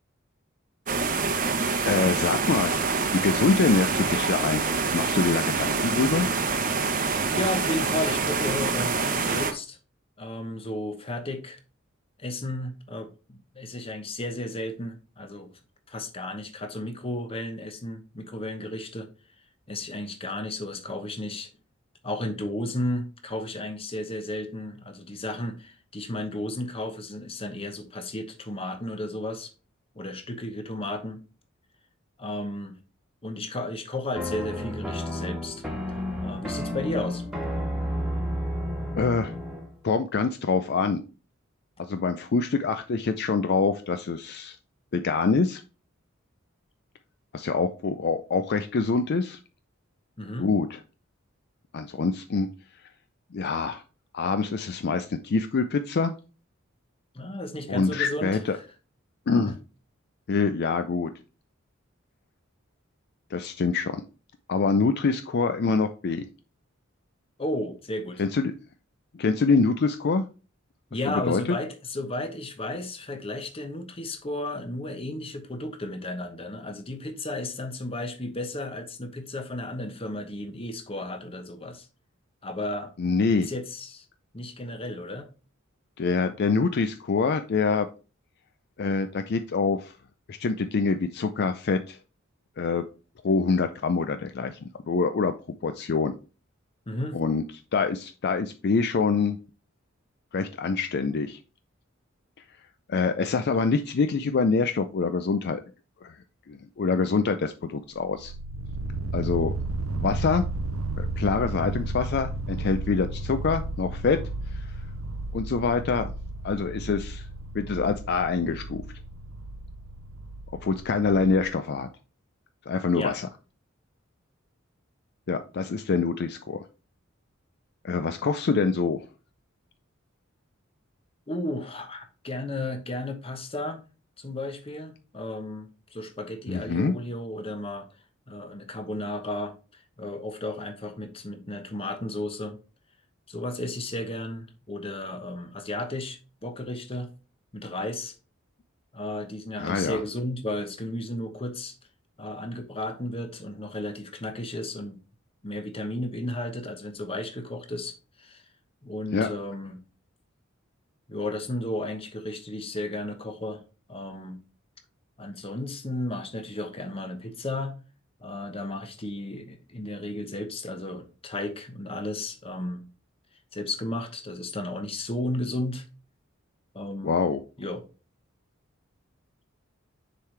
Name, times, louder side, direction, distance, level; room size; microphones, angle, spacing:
sound 1, 0.9-9.5, right 4 dB, 40° right, 0.8 m, -26 dB
voice 1, 1.8-2.8 3.1-6.3 39.0-39.3 39.8-41.0 41.8-44.6 44.9-45.6 47.3-49.4 50.4-50.8 51.7-52.5 53.3-53.8 54.1-56.1 57.7-58.6 59.3-59.6 60.3-61.1 63.3-64.0 64.5-66.3 68.2-68.5 69.2-70.3 71.1-71.4 83.0-83.5 86.0-87.9 88.8-89.9 90.3-92.0 92.6-92.8 93.2-95.3 95.6-96.1 97.1-97.4 97.7-99.4 100.3-101.4 102.9-105.6 106.0-106.2 106.5-108.3 109.1-109.5 109.9-110.4 111.0-114.2 114.5-114.7 115.3-116.1 116.4-117.2 117.5-118.8 120.6-121.9 122.7-123.3 125.3-126.6 127.8-129.0 136.5-136.9 149.6-150.0 159.1-159.3 177.0-177.4, left 4 dB, 55° left, 0.4 m, -25 dB
voice 2, 7.3-9.8 10.2-11.6 12.2-15.5 15.9-19.1 19.7-21.5 22.0-29.5 29.9-31.2 32.2-32.8 33.2-35.6 36.2-37.2 50.2-50.5 57.1-58.4 59.5-59.6 67.4-68.2 70.9-81.9 82.4-82.9 83.4-84.0 84.3-85.3 96.9-97.2 122.9-123.2 131.3-133.8 134.2-137.9 138.3-142.6 143.3-147.1 147.5-148.2 148.9-151.7 152.2-155.0 155.4-158.4 158.8-159.8 161.1-163.6 163.9-164.4 165.2-167.8 168.2-172.8 173.5-175.8 176.7-177.2 177.6-177.8, left 1 dB, 30° left, 1.0 m, -33 dB
sound 2, 34.1-39.7, equal, 5° right, 1.6 m, -31 dB
sound 3, 108.0-121.5, right 2 dB, 85° right, 0.5 m, -33 dB
6.8 x 4.7 x 3.2 m
head